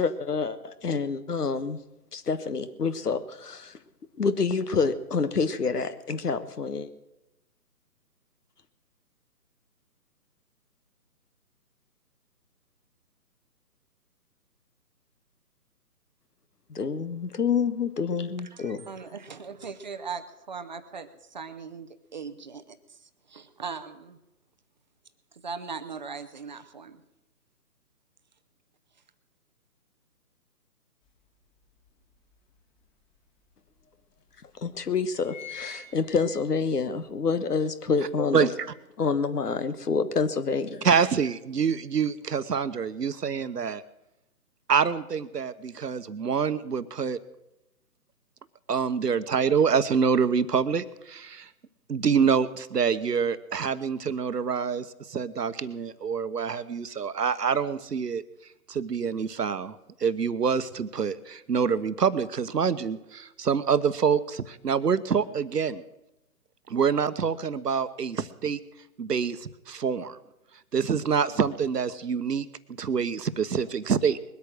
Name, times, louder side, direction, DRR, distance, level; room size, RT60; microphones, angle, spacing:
voice 1, 0.0-1.8 2.1-3.8 4.2-6.9 16.7-18.8 34.6-38.5 39.0-40.9, left 5 dB, 70° left, 12 dB, 1.5 m, -27 dB
voice 2, 18.4-24.2 25.3-27.0, right 5 dB, 30° right, 10 dB, 0.7 m, -39 dB
sound 1, 31.1-31.2 31.6-32.8 33.4-33.5 33.8-33.9 34.5-34.8 35.0-36.8 37.3-37.4, left 6 dB, 30° left, 4.0 m, -44 dB
voice 3, 40.8-43.8 44.7-47.2 48.7-51.5 51.9-58.2 58.7-65.8 66.7-68.6 69.0-70.2 70.7-72.5 72.8-74.2, right 6 dB, 75° right, 14 dB, 1.1 m, -26 dB
21.0 x 8.6 x 6.3 m, 0.89 s
figure-of-eight pair, 150°, 48 cm